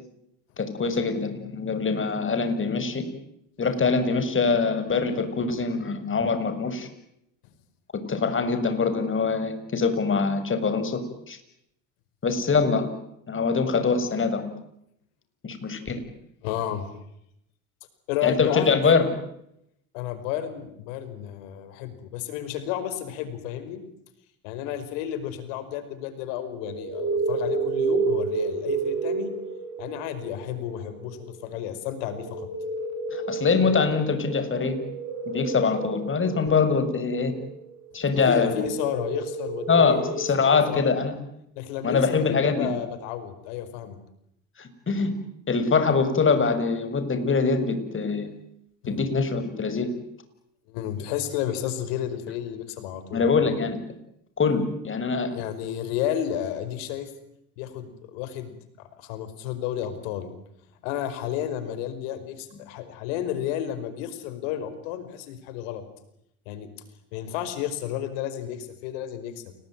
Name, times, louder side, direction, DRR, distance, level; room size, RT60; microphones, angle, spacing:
voice 1, 0.6-3.1 3.6-6.9 8.1-11.0 11.3-11.4 12.2-12.9 13.3-14.4 15.4-16.0 18.2-19.1 33.1-34.8 35.2-37.3 37.9-38.7 39.7-41.1 41.8-42.7 44.6-45.1 45.5-48.3 48.9-49.9 53.1-53.8 54.4-55.3, left 5 dB, 30° left, 9 dB, 6.7 m, -23 dB
voice 2, 16.4-16.9 18.1-18.7 19.9-23.8 24.4-29.3 29.8-32.5 38.1-40.8 41.6-44.0 48.8-49.1 50.7-53.3 55.3-57.1 57.6-60.3 60.8-65.9 66.5-66.7 67.1-69.6, left 10 dB, 75° left, 11 dB, 5.3 m, -32 dB
sound 1, 26.7-40.8, right 3 dB, 50° right, 5.5 m, -31 dB
29.5 x 21.5 x 9.1 m, 0.78 s
hypercardioid pair, 80°, 39 cm